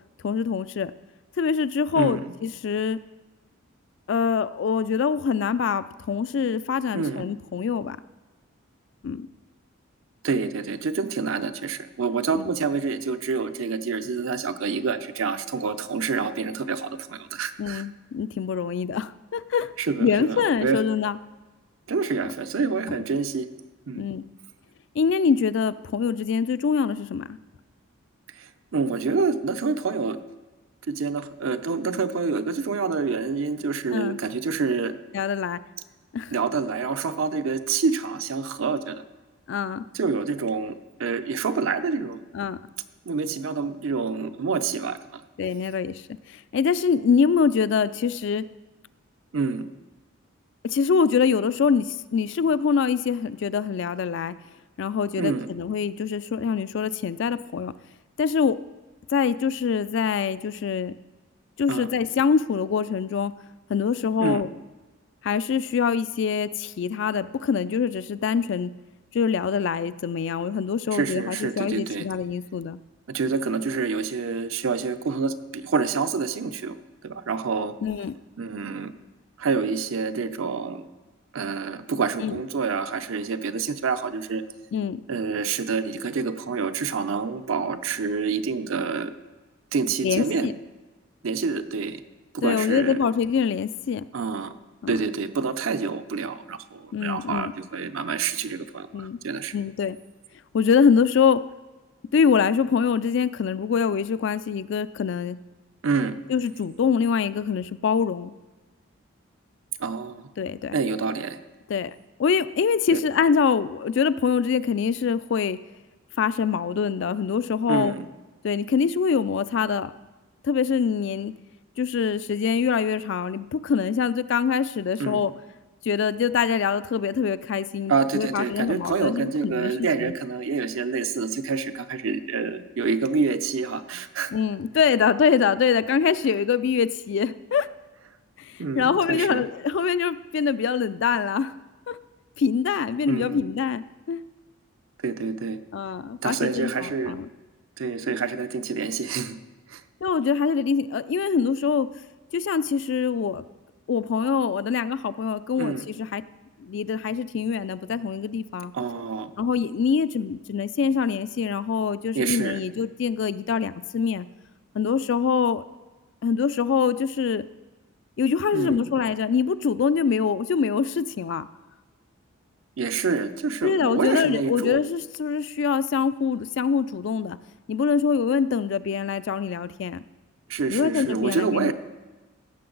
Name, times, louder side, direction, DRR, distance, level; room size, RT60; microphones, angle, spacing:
voice 1, 0.2-0.9 1.4-3.0 4.1-8.0 9.0-9.3 12.3-12.5 17.6-19.7 20.0-21.2 23.9-24.3 25.0-27.4 33.9-34.2 35.1-35.6 36.1-36.3 39.5-39.9 42.3-42.6 45.4-46.0 46.3-48.5 50.6-54.3 54.8-57.7 58.2-58.6 59.1-61.0 61.6-63.3 63.7-64.5 65.2-68.7 69.1-72.8 77.8-78.1 82.2-82.4 84.7-85.0 90.0-90.5 92.4-94.0 94.8-95.0 96.9-97.5 98.9-99.2 99.5-100.0 100.5-101.4 102.1-105.4 106.3-108.3 110.4-110.7 111.7-111.9 112.2-115.6 116.2-117.9 118.4-119.9 120.4-121.3 121.8-125.3 125.8-129.7 130.0-130.1 134.3-137.7 138.4-141.5 141.9-142.0 142.4-144.2 145.7-147.3 150.0-151.9 152.3-153.4 153.9-156.2 156.6-158.7 159.4-164.3 164.7-165.6 166.2-167.5 168.2-171.5 173.6-177.4 177.7-180.0 180.7-181.7, left 6 dB, 60° left, 16 dB, 0.3 m, -24 dB
voice 2, 1.9-2.3 6.9-7.3 10.2-17.9 19.8-20.8 21.9-23.5 23.9-24.1 28.4-30.2 30.9-35.0 36.3-39.0 39.9-42.2 43.1-45.2 49.3-49.7 55.2-55.5 61.7-61.9 64.2-64.5 70.9-72.1 73.1-76.7 77.0-77.8 78.4-79.0 79.4-80.9 81.3-84.4 85.1-89.1 89.7-90.6 91.2-92.0 92.3-93.0 94.1-94.5 94.9-99.6 105.8-106.2 109.8-110.3 110.7-111.4 112.9-113.0 117.7-118.1 125.0-125.3 127.9-134.3 138.6-139.4 143.1-143.4 145.0-145.6 146.2-147.1 147.8-149.4 149.7-149.8 155.6-155.9 158.7-159.3 162.1-162.6 168.5-168.8 172.8-174.8 180.5-181.7, right 5 dB, 75° right, 11 dB, 0.6 m, -27 dB
16.0 x 6.8 x 3.9 m, 1.2 s
head